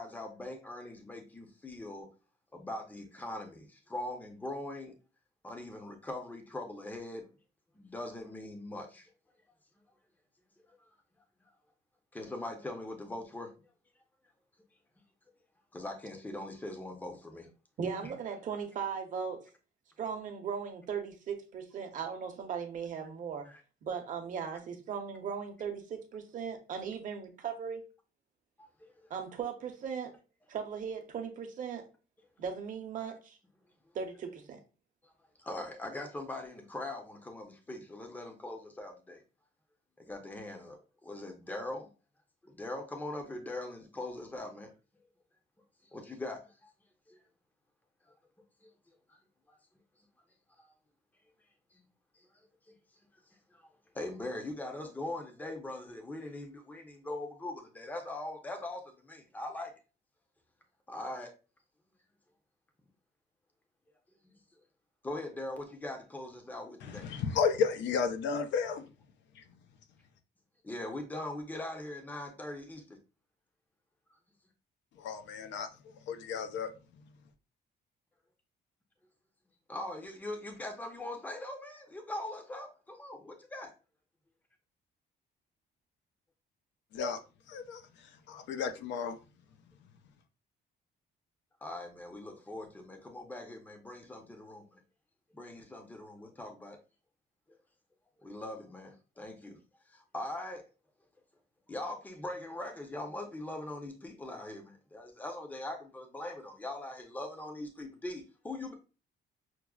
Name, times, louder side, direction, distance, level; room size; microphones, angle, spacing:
voice 1, 0.0-2.1 2.5-3.6 3.9-4.9 5.4-7.2 7.8-9.0 12.1-13.5 15.7-17.5 18.0-18.1 23.4-23.6 35.5-39.2 40.0-40.8 41.0-41.9 42.6-44.7 45.9-46.4 54.0-58.8 59.1-59.7 60.9-61.3 65.0-67.0 70.6-72.8 79.7-83.7 91.6-94.6 95.3-96.8 98.2-99.6 100.1-100.6 101.7-108.7, left 1 dB, 10° left, 0.6 m, -41 dB
voice 2, 17.8-19.5 20.0-23.5 23.8-27.8 29.1-30.1 30.5-31.9 32.4-33.4 33.9-34.6, right 6 dB, 45° right, 0.8 m, -38 dB
voice 3, 66.8-68.8 69.4-69.5 75.0-75.7 76.1-76.7 86.9-87.2 87.5-89.2, left 6 dB, 80° left, 0.6 m, -33 dB
5.9 x 2.0 x 2.3 m
cardioid pair, 160°, 18 cm